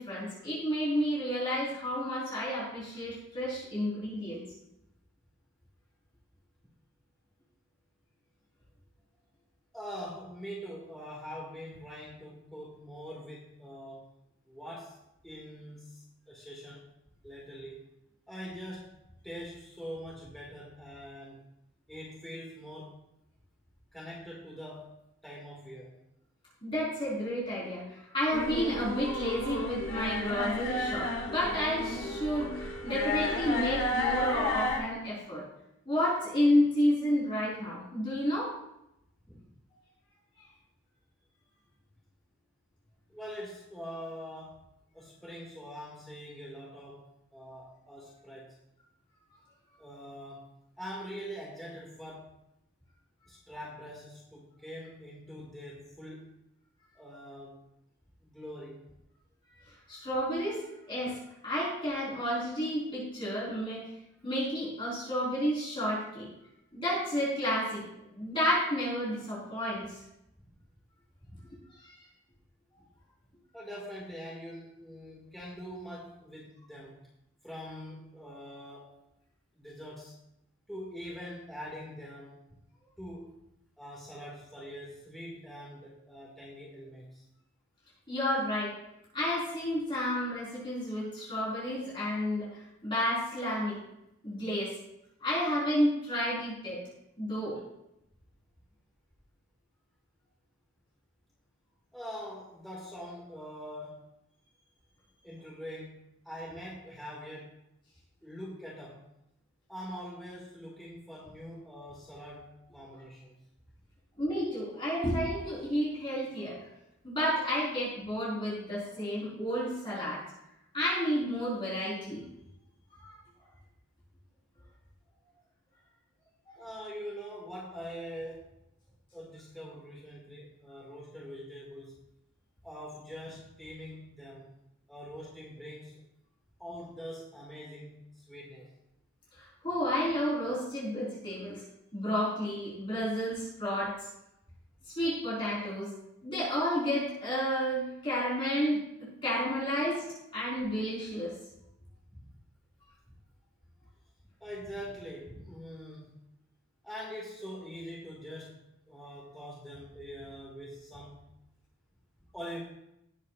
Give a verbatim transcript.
Friends, it made me realize how much I appreciate fresh ingredients. Uh, me too. Uh, have been trying to cook more with uh, what's in s- a session lately. I just taste so much better and it feels more connected to the time of year. That's a great idea. I have been a bit lazy with my grocery shop, but I should definitely make more of an effort. What's in season right now? Do you know? Well, it's uh, a spring, so I'm seeing a lot of uh, asparagus. Uh, I'm really excited for strap braces to came into their full uh, glory. Strawberries? Yes, I can already picture ma- making a strawberry shortcake. That's a classic. That never disappoints. Uh, definitely, and you mm, can do much with them, from uh, desserts to even adding them to uh, salads for a sweet and uh, tangy elements. You're right. I have seen some recipes with strawberries and balsamic glaze. I haven't tried it yet, though. Uh, that sound uh, intriguing. I might have a look at up. I'm always looking for new uh, salad combinations. Me too. I am trying to eat healthier, but I get bored with the same old salads. I need more variety. Uh, you know what I uh, discovered recently? Uh, roasted vegetables of just steaming them. Uh, roasting brings out this amazing sweetness. Oh, I love roasted vegetables, broccoli, Brussels sprouts, sweet potatoes. They all get uh, caramel, caramelized and delicious. Exactly. Mm. And it's so easy to just uh, toss them uh, with some olive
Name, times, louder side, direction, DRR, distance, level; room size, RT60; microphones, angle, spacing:
voice 1, 0.0-4.4 26.6-27.8 28.1-35.4 35.9-38.5 59.9-60.6 60.9-63.9 64.2-66.3 66.7-67.8 68.1-69.9 71.9-72.0 88.1-88.7 89.1-92.5 92.8-93.8 94.2-94.7 95.2-96.8 97.2-97.6 114.2-116.6 117.0-120.2 120.7-122.2 123.0-123.1 139.6-141.6 141.9-144.0 144.9-145.9 146.2-150.0 150.3-151.3, equal, 25° left, -8 dB, 4.1 m, -31 dB
voice 2, 9.7-14.1 14.4-15.0 15.2-16.9 17.2-17.8 18.3-18.9 19.2-21.5 21.9-22.9 23.9-25.0 25.2-25.9 39.3-39.4 43.1-44.6 44.9-47.0 47.3-48.6 49.8-52.3 53.3-56.3 56.9-57.7 58.2-58.8 70.5-70.6 71.3-71.5 73.5-77.0 77.4-78.9 79.5-80.1 80.7-82.4 83.0-83.4 83.8-87.2 101.9-104.1 105.2-106.0 106.2-107.5 108.2-109.1 109.7-113.4 126.6-128.5 129.1-131.9 132.6-134.5 134.9-136.0 136.6-138.7 152.1-152.3 154.4-156.2 156.8-161.3 162.3-162.6, equal, ahead, -6 dB, 2.0 m, -44 dB
sound 1, 28.3-34.8, left 2 dB, 80° left, 2.1 m, -32 dB
18.5 x 8.1 x 2.5 m, 0.83 s
head